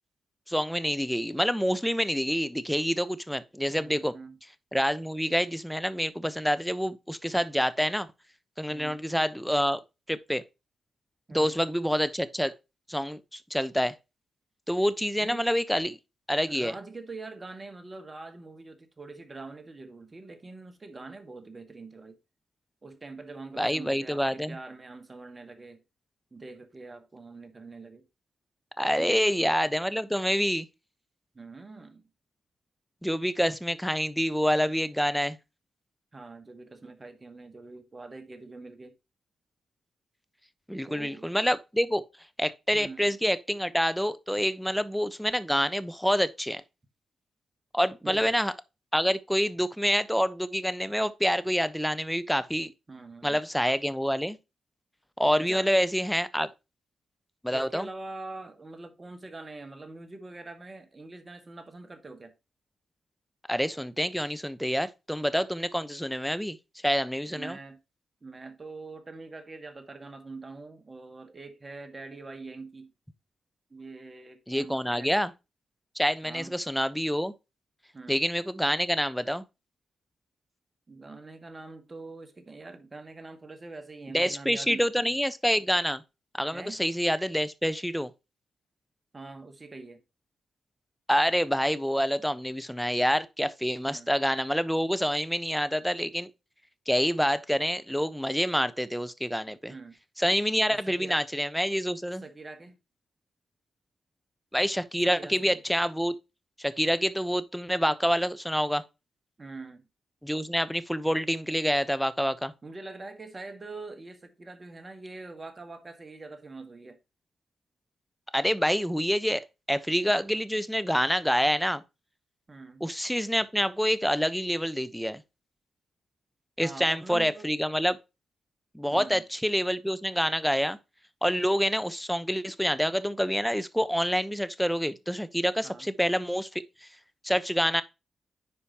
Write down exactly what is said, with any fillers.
Song में नहीं दिखेगी, मतलब मोस्टली में नहीं दिखेगी, दिखेगी तो कुछ में। जैसे अब देखो हुँ। राज मूवी का है जिसमें है ना मेरे को पसंद आता है जब वो उसके साथ जाता है ना कंगना हुँ, रनौत के साथ ट्रिप पे, तो उस हुँ। वक्त भी बहुत अच्छा अच्छा सॉन्ग चलता है। तो वो चीजें ना नहीं, मतलब एक अलग अलग ही है। राज के तो यार गाने, मतलब राज मूवी जो थी थोड़ी सी डरावनी तो जरूर थी, लेकिन उसके गाने बहुत ही बेहतरीन थे भाई। उस टाइम पर जब हम कभी भाई सुनते वही थे, तो आपके बात है। प्यार में हम संवरने लगे, देख के आपको हम निखरने लगे। अरे याद है मतलब तुम्हें भी, हम्म। जो भी कस्में खाई थी वो वाला भी एक गाना है। हाँ, जो भी कस्में खाई थी हमने, जो भी वादे किए थे, जो मिल गए। बिल्कुल भाई। बिल्कुल, मतलब देखो एक्टर हम्म। एक्ट्रेस की एक्टिंग हटा दो तो एक मतलब वो उसमें ना गाने बहुत अच्छे हैं। और मतलब है बिल्कुल। ना, अगर कोई दुख में है तो और दुखी करने में और प्यार को याद दिलाने में भी काफी हम्म हम्म हम्म। मतलब सहायक है वो वाले। और भी अच्छा, मतलब ऐसे हैं आप, बताओ इसके बताओ। अलावा मतलब कौन से गाने हैं, मतलब म्यूजिक वगैरह में इंग्लिश गाने सुनना पसंद करते हो क्या? अरे सुनते हैं, क्यों नहीं सुनते यार, तुम बताओ तुमने कौन से सुने हुए हैं अभी, शायद हमने भी सुने हो। मैं मैं तो टमीका के ज़्यादातर गाना सुनता हूँ, और एक है डैडी वाई यंकी। ये ये कौन कौन आ है गया, ऐसे? शायद मैंने नाम। इसका सुना भी हो, हम्म। लेकिन मेरे को गाने का नाम बताओ। गाने का नाम तो इसके, यार गाने का नाम थोड़े से वैसे ही है, मुझे नाम याद नहीं डेस्पेशीटो तो रहते। नहीं है इसका एक गाना, अगर मेरे है। को सही से याद है डेस्पेशीटो। हाँ, उसी का ही है। अरे भाई वो वाला तो हमने भी सुना है यार, क्या फेमस हम्म। था गाना, मतलब लोगों को समझ में नहीं आता था, लेकिन क्या ही बात करें, लोग मजे मारते थे उसके गाने पे। हम्म। समझ में नहीं आ और रहा फिर भी शकीरा, नाच रहे हैं, मैं ये सोचता था। शकीरा के भाई शकीरा शकीरा के भी शकीरा। अच्छे हैं आप वो, शकीरा के तो वो तुमने वाका वाला सुना होगा, हम्म। जो उसने अपनी फुटबॉल टीम के लिए गाया था, वाका वाका। मुझे लग रहा है कि शायद ये शकीरा जो है ना, ये वाका वाका से ही ज़्यादा फेमस हुई है। अरे भाई हुई है ये, अफ्रीका के लिए जो इसने गाना गाया है ना, हम्म। उससे इसने अपने आप को एक अलग ही लेवल दे दिया है। इस हाँ, टाइम फॉर मतलब। अफ्रीका मतलब बहुत हम्म। अच्छे लेवल पे उसने गाना गाया। और लोग है ना उस सॉन्ग के लिए इसको जानते हैं, अगर तुम कभी है ना इसको ऑनलाइन भी सर्च करोगे तो शकीरा का सबसे हाँ। पहला मोस्ट सर्च गाना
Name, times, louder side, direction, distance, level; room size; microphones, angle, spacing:
voice 1, 0.5-4.1 4.7-8.1 8.6-9.8 10.1-10.4 11.3-12.5 12.9-13.9 14.7-16.0 16.3-16.7 23.6-24.6 28.8-30.7 33.0-35.4 40.7-42.0 42.4-46.6 47.7-48.5 48.9-52.7 53.2-54.4 55.2-56.5 57.4-57.9 63.5-66.6 66.8-67.6 74.5-75.3 75.9-77.3 78.1-79.4 84.1-86.0 86.4-88.1 91.1-96.3 96.9-99.7 100.2-102.2 104.5-106.1 106.6-108.8 110.2-112.5 118.3-119.4 119.7-121.8 122.8-125.2 126.6-128.0 128.7-130.8 131.2-136.5 136.8-136.9 137.2-137.8, equal, ahead, 1.0 m, -27 dB
voice 2, 3.7-4.4 8.7-9.0 11.3-11.6 15.2-15.5 16.5-22.2 22.8-25.8 26.3-28.0 28.8-29.4 31.3-32.1 36.1-39.0 40.9-41.3 42.7-43.0 48.0-48.4 52.9-53.4 55.5-55.7 57.5-62.3 67.3-67.8 68.2-72.9 73.7-75.2 76.2-76.6 77.9-78.2 80.9-85.2 86.5-86.8 89.1-90.0 93.8-94.1 99.7-100.0 100.7-101.2 102.2-102.8 105.0-105.6 109.4-109.8 112.6-117.0 122.5-122.8 126.6-127.5 128.9-129.3 135.6-135.9, right 3 dB, 35° right, 1.9 m, -44 dB
9.8 x 5.0 x 3.0 m
supercardioid pair, 40°, 0 cm